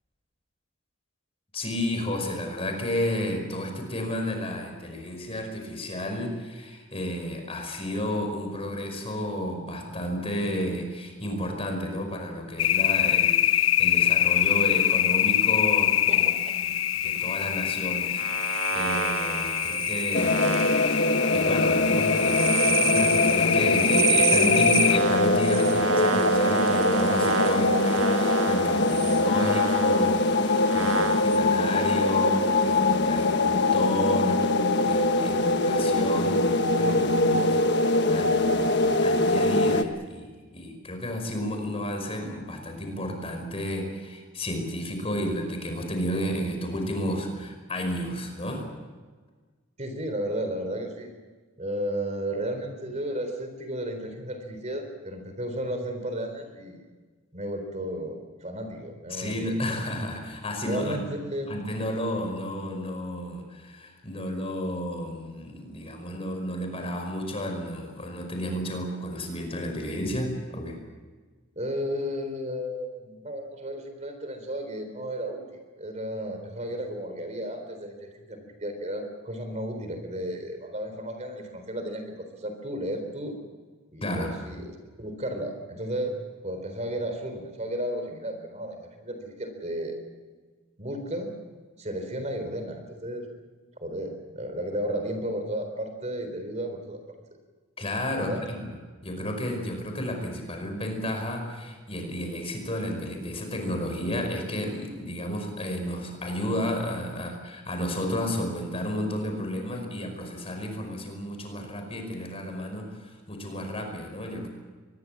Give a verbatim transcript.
Sí, José, la verdad que todo este tema de la inteligencia artificial eh, ha sido un progreso bastante importante, ¿no? Para lo que es la- el, el desarrollo económico de, de todas las naciones. Eh, creo que es bárbaro, ¿no? Eh, hay muchas personas que eh, están in- eh, comprometidas con la inteligencia artificial en algunos sectores, como que el tecnológico, el, el agrario, el, el agricultor, el- en la educación, creo que todos al, al día a día. Y, y creo que ha sido un, un avance bastante importante científico y de que hemos tenido en, en estos últimos años, ¿no? Sí, sí, la verdad, la verdad que sí. Eh, realmente yo era escéptico de la inteligencia artificial, pero empecé a usarla hace un par de años y me he vuelto fanático. Sí, no- Eh, así no, no, realmente, antes no lo, no, no, no lo, mm, digamos, no, no le parabas mucho, al- no, o no tenías mucho conocimiento de la inteligencia, ok. eh, no, vamos a ver, simplemente pensaba que no era útil. Era, pensaba que era como lo que había antes de la inteligencia artificial, que eran cosas no útiles, que te mandaban información y la información la tenías que procesar tú, leer tú y Claro, ver si buscarla. Entonces, pues pensaba que era absurdo, pensaba que era algo similar, pero no, la inteligencia artificial te busca, selecciona y ordena. Entonces, joder, la verdad que te ahorra tiempo por todas partes y te ayuda por todas partes. claro, Realmente. claro. Yo creo que, yo creo que la principal ventaja y el, y el éxito de, la inteli- de esa tecnología es que, digamos, eh, nos ayuda a, a- a nosotros a solventar un montón de problemas y a procesar la información mucho más rápida y tenerla a la mano mucho más rápida, ¿no? Yo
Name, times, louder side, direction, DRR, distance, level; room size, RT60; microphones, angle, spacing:
voice 1, 1.5-16.3 16.6-34.4 34.8-48.7 59.1-61.0 61.5-70.8 84.0-84.4 97.8-98.6 99.0-114.5, equal, 30° left, 4 dB, 5.3 m, -32 dB
sound 1, 12.6-25.0, left 10 dB, 80° left, 0.9 m, -24 dB
sound 2, 18.2-31.4, right 8 dB, 75° right, 1.4 m, -31 dB
sound 3, 20.1-39.8, left 2 dB, 55° left, 1.4 m, -23 dB
voice 2, 49.8-51.1 51.6-56.8 57.3-59.7 60.7-61.5 71.6-75.4 75.8-83.4 83.9-86.1 86.4-90.0 90.8-91.3 91.8-93.3 93.8-97.0 98.2-98.4, equal, 35° right, 6 dB, 3.9 m, -33 dB
24.5 x 21.0 x 7.4 m, 1.4 s
head